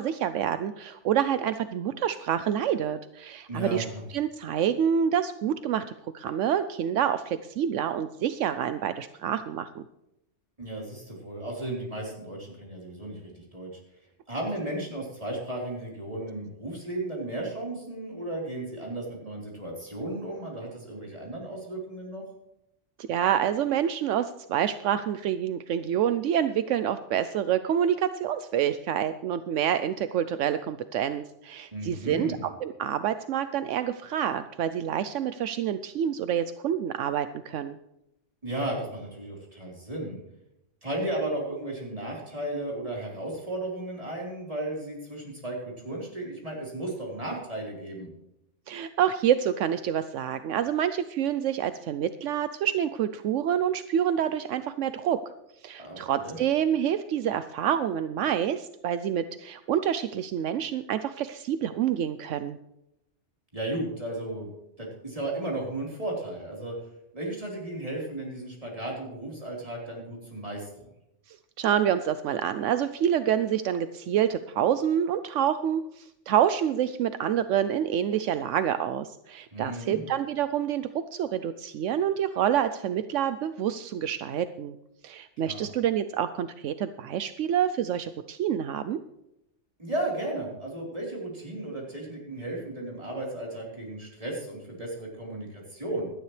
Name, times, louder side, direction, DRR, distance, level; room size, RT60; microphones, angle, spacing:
voice 1, 0.0-3.9 4.1-5.8 6.1-9.8 23.0-37.8 48.7-55.2 55.6-62.6 71.3-84.8 85.0-89.0, right 9 dB, 80° right, 11 dB, 0.9 m, -27 dB
voice 2, 3.5-4.0 10.6-13.7 14.3-22.2 31.7-32.4 38.4-40.2 40.8-48.1 55.8-56.4 63.5-64.5 64.8-66.8 67.1-70.9 79.5-80.0 85.5-85.7 89.8-96.1, right 1 dB, 30° right, -3 dB, 4.2 m, -34 dB
17.5 x 12.5 x 3.3 m, 0.86 s
omnidirectional pair, 1.3 m